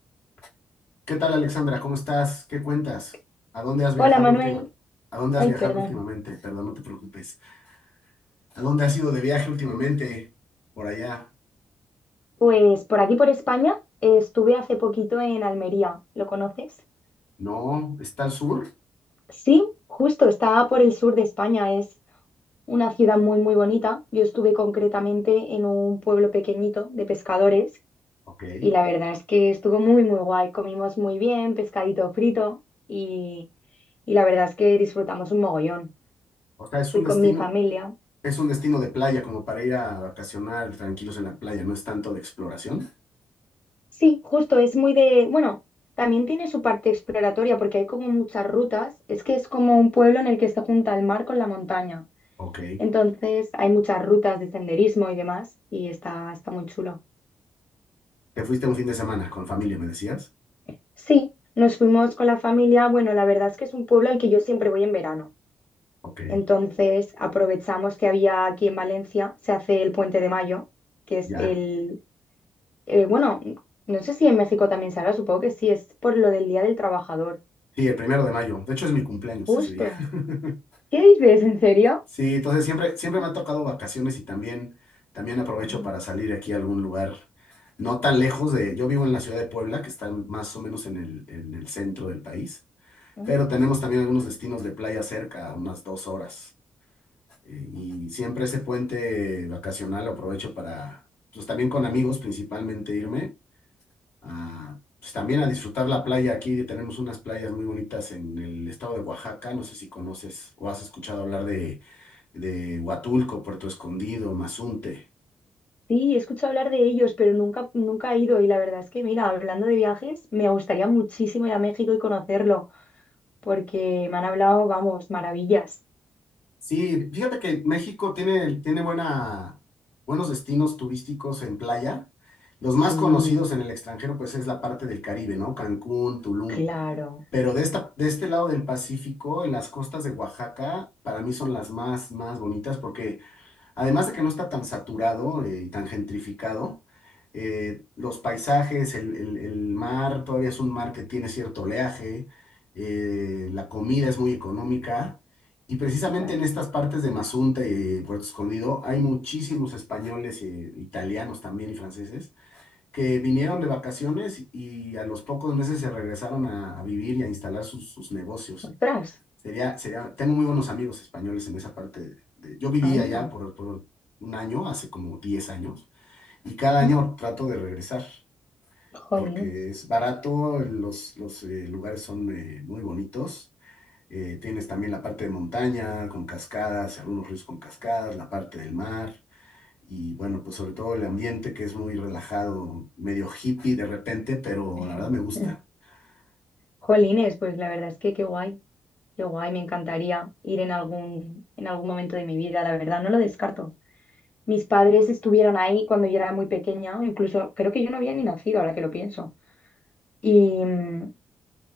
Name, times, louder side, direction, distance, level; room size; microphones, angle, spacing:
voice 1, 1.1-3.1 3.5-4.6 5.1-7.6 8.6-10.3 10.8-11.3 17.4-18.7 28.4-28.7 36.6-37.5 38.2-42.9 52.4-52.8 58.4-60.3 66.2-66.4 71.3-71.5 77.8-80.6 82.2-84.7 85.1-87.2 87.8-92.6 93.0-96.5 97.5-101.0 101.3-103.3 104.2-104.8 105.0-115.0 126.7-129.5 130.1-132.1 132.6-136.6 137.3-143.3 143.8-146.8 147.3-152.3 152.7-155.1 155.7-162.3 162.5-162.7 162.9-168.7 169.4-172.1 172.4-173.8 174.2-175.8 176.2-178.2 179.2-183.7 184.1-189.1 189.9-195.5, left 3 dB, 70° left, 1.8 m, -27 dB
voice 2, 4.0-4.6 5.4-6.0 12.4-13.8 14.0-16.7 19.5-21.8 22.7-27.7 28.6-32.6 32.9-33.4 34.1-35.9 36.9-37.9 44.0-45.6 46.0-52.0 52.8-55.4 55.7-57.0 61.1-61.3 61.6-65.3 66.3-70.6 71.1-71.9 72.9-73.5 73.9-75.8 76.0-77.3 79.5-80.0 80.9-82.0 85.7-85.9 93.2-93.4 115.9-122.6 123.4-125.7 132.9-133.3 136.5-137.2 156.2-156.3 168.6-169.1 172.8-173.3 176.8-176.9 178.9-179.5 194.8-195.1 195.3-195.5 196.9-198.6 199.2-203.7 204.5-209.3 210.2-211.1, left 3 dB, 45° left, 1.5 m, -21 dB
3.6 x 2.1 x 2.7 m
supercardioid pair, 55°, 4 cm